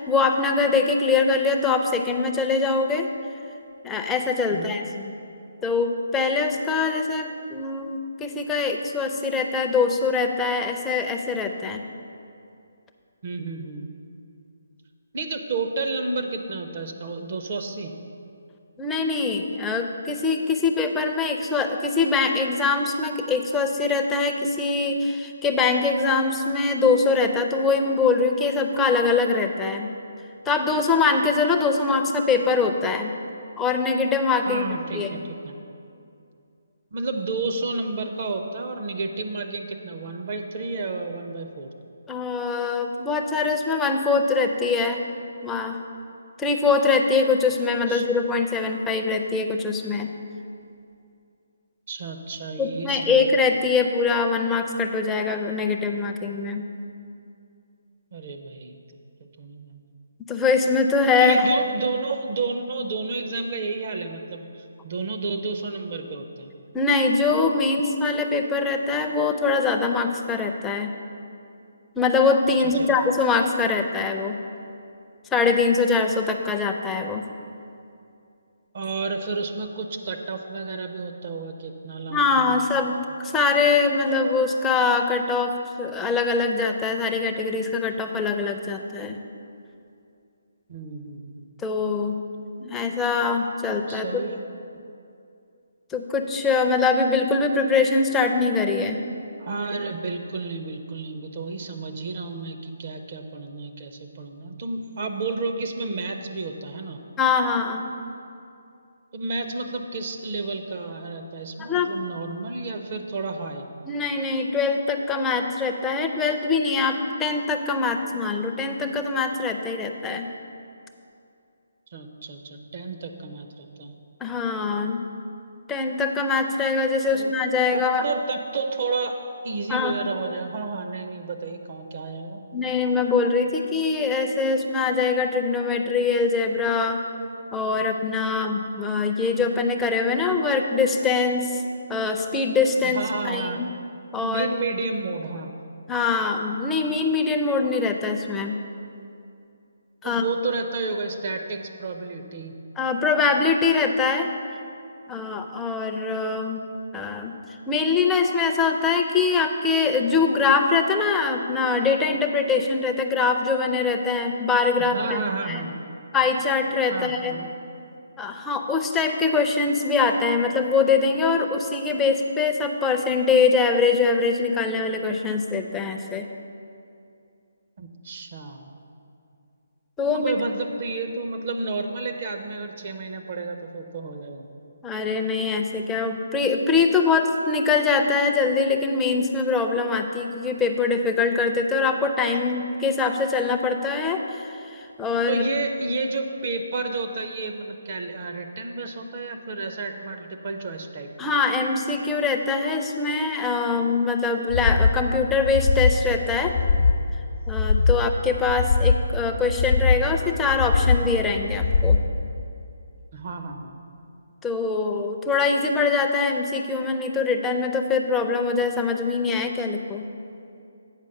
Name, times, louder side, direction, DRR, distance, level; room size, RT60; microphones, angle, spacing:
voice 1, 0.0-3.1 3.8-5.2 5.6-11.8 18.8-29.9 30.5-33.1 33.6-34.7 34.9-35.1 42.1-45.1 45.4-45.8 46.4-50.1 52.6-56.6 60.3-61.5 66.7-70.9 72.0-74.4 75.3-77.2 82.1-89.2 91.6-92.2 92.6-94.2 95.9-99.0 107.2-107.9 111.6-111.9 113.9-120.3 124.2-125.0 125.7-128.1 129.7-130.0 132.5-137.0 137.5-141.6 141.9-143.6 144.1-144.5 145.9-148.6 150.0-150.2 152.8-154.3 155.1-156.7 156.9-157.4 157.7-165.2 165.5-165.6 166.1-167.4 168.2-176.3 180.0-180.3 184.8-195.4 201.2-206.5 207.5-212.0 214.4-220.1, left 4 dB, 10° left, 4 dB, 0.5 m, -23 dB
voice 2, 13.2-13.9 15.1-17.9 34.5-35.6 36.9-41.7 47.9-48.0 51.9-53.3 58.1-58.8 59.4-59.8 61.2-66.5 72.6-72.9 78.7-82.6 90.7-91.5 93.9-94.4 99.4-107.0 109.1-113.6 121.9-124.0 127.1-127.3 127.7-129.1 129.4-132.4 142.8-143.6 144.2-145.5 150.0-152.5 164.9-165.9 166.9-167.5 177.8-178.7 180.0-184.5 195.3-201.1 213.1-213.8, right 3 dB, 50° right, 5 dB, 0.7 m, -31 dB
sound 1, 204.5-205.0 205.4-206.0 206.4-207.0 207.4-208.0 208.4-209.0 209.4-210.0 210.4-211.0 211.5-212.1, left 4 dB, 65° left, 0.7 m, -20 dB
8.3 x 5.2 x 6.5 m, 2.5 s
figure-of-eight pair, 150°, 0 cm